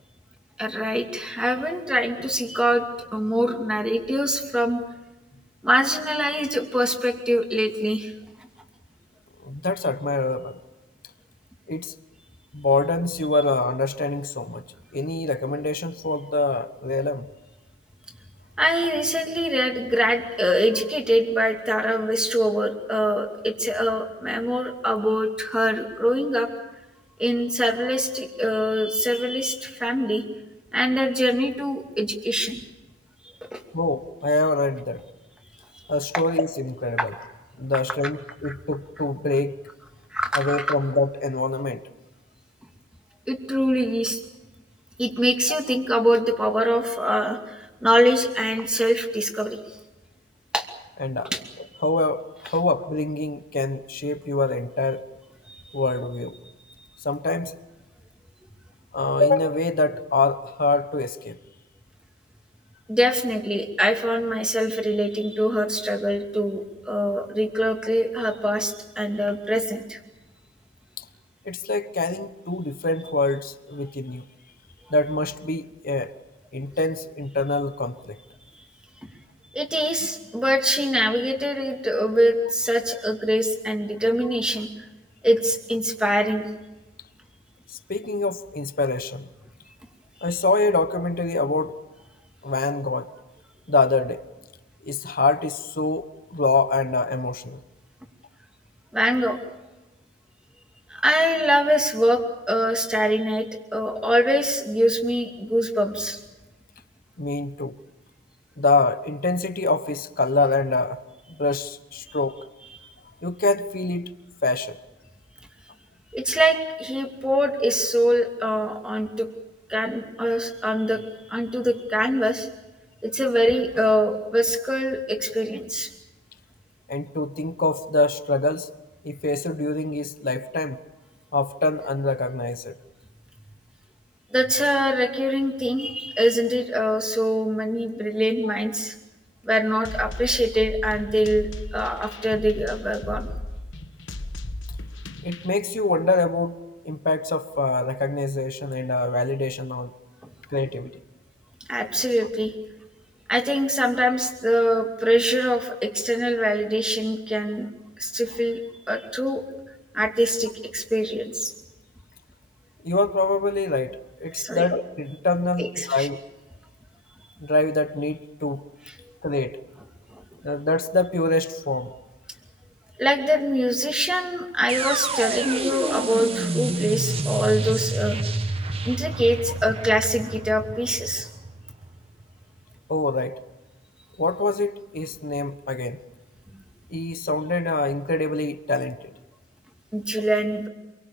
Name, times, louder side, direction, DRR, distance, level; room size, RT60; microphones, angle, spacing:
voice 1, 0.6-2.8 3.1-4.8 5.6-8.1 18.6-26.5 27.2-30.2 30.7-32.6 33.4-33.6 35.7-35.8 37.0-37.1 38.4-38.5 40.1-40.7 43.3-44.2 45.0-49.6 50.5-50.6 51.3-51.4 55.5-55.6 62.9-70.0 78.5-78.7 79.5-84.7 85.2-86.4 98.9-99.4 100.9-102.2 102.5-106.2 112.7-112.8 116.1-119.3 119.7-122.5 123.0-125.9 134.3-138.9 139.4-143.3 150.2-150.3 151.7-152.5 153.3-157.7 158.0-158.6 158.9-159.4 159.9-161.5 164.3-164.7 165.6-166.1 170.1-170.2 173.0-178.2 178.8-181.3 186.5-186.6 189.9-190.7, equal, 5° right, 3 dB, 2.6 m, -23 dB
voice 2, 9.4-10.6 11.7-11.9 12.5-14.6 14.9-17.3 33.7-35.0 35.9-37.1 37.6-39.5 40.3-41.8 51.0-51.3 51.8-55.0 55.7-56.4 57.0-57.5 58.9-61.4 71.0-71.1 71.4-74.2 74.9-76.1 76.5-78.2 87.9-89.3 90.2-91.7 92.4-93.1 93.7-94.2 94.8-97.6 107.2-107.7 108.6-111.0 111.4-112.4 113.2-114.1 114.4-114.8 126.9-128.7 129.0-130.8 131.3-132.7 138.4-138.5 145.2-146.6 146.8-149.9 150.5-150.9 162.8-166.2 167.4-168.6 169.2-169.6 170.4-171.9 182.9-183.4 184.2-186.0 186.9-189.1, left 3 dB, 50° left, 12 dB, 1.2 m, -24 dB
sound 1, 139.8-145.5, left 1 dB, 90° left, 1.3 m, -35 dB
sound 2, 174.7-182.6, right 2 dB, 30° right, 1.2 m, -28 dB
27.5 x 23.0 x 7.2 m, 1.1 s
head